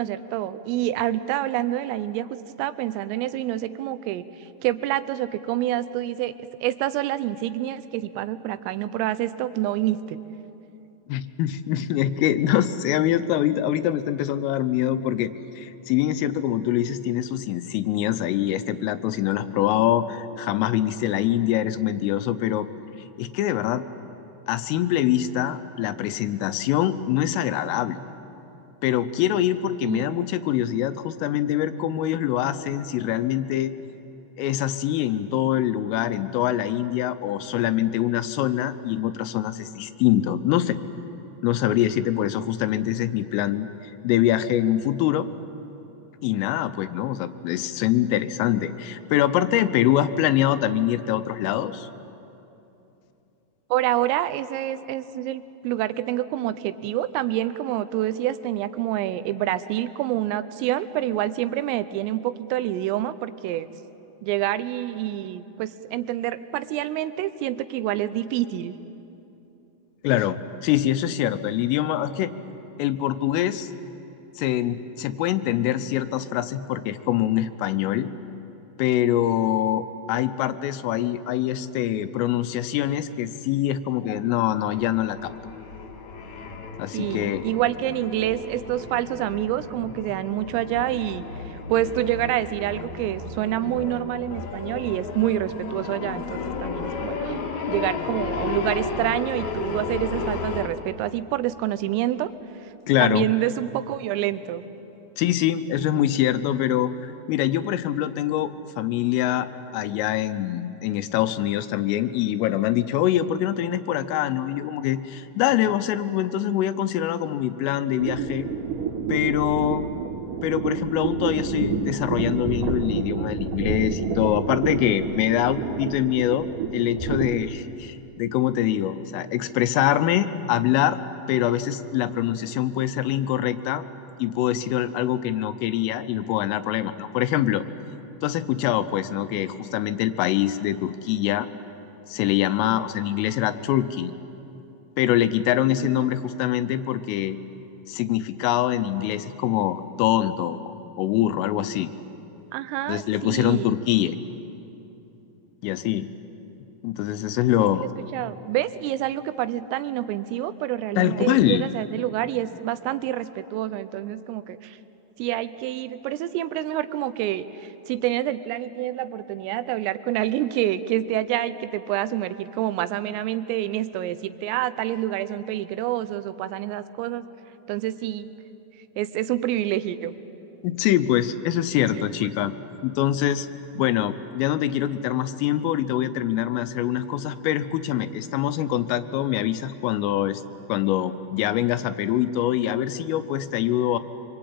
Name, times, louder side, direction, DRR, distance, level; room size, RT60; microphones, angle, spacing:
voice 1, 0.0-4.2 4.6-6.3 6.6-10.2 29.9-30.3 53.7-63.7 64.2-68.7 86.9-102.3 103.0-104.6 145.8-146.1 152.5-153.7 157.6-164.8 165.2-177.3 177.7-178.3 179.0-180.1 182.0-182.1, right 13 dB, 90° right, 13 dB, 3.4 m, -27 dB
voice 2, 11.1-22.7 23.2-23.8 24.5-28.0 28.8-33.7 34.4-40.8 41.4-43.7 44.0-45.3 46.2-51.9 70.0-72.3 72.8-73.7 74.4-78.1 78.8-85.3 86.8-87.4 102.9-103.3 105.2-109.5 109.7-118.5 119.1-119.9 120.4-126.5 126.7-131.0 131.3-133.8 134.2-137.6 138.2-141.5 142.1-144.1 145.0-147.4 147.9-150.6 151.0-151.9 152.9-154.2 155.6-156.1 156.8-157.9 161.0-161.7 180.6-182.5 182.8-183.5 183.8-190.4 190.7-194.0, left 12 dB, 85° left, 11 dB, 3.4 m, -24 dB
sound 1, 84.7-100.7, left 4 dB, 65° left, 1.9 m, -33 dB
sound 2, 118.0-127.2, right 5 dB, 55° right, 2.7 m, -28 dB
24.5 x 24.5 x 8.9 m, 2.9 s
omnidirectional pair, 5.8 m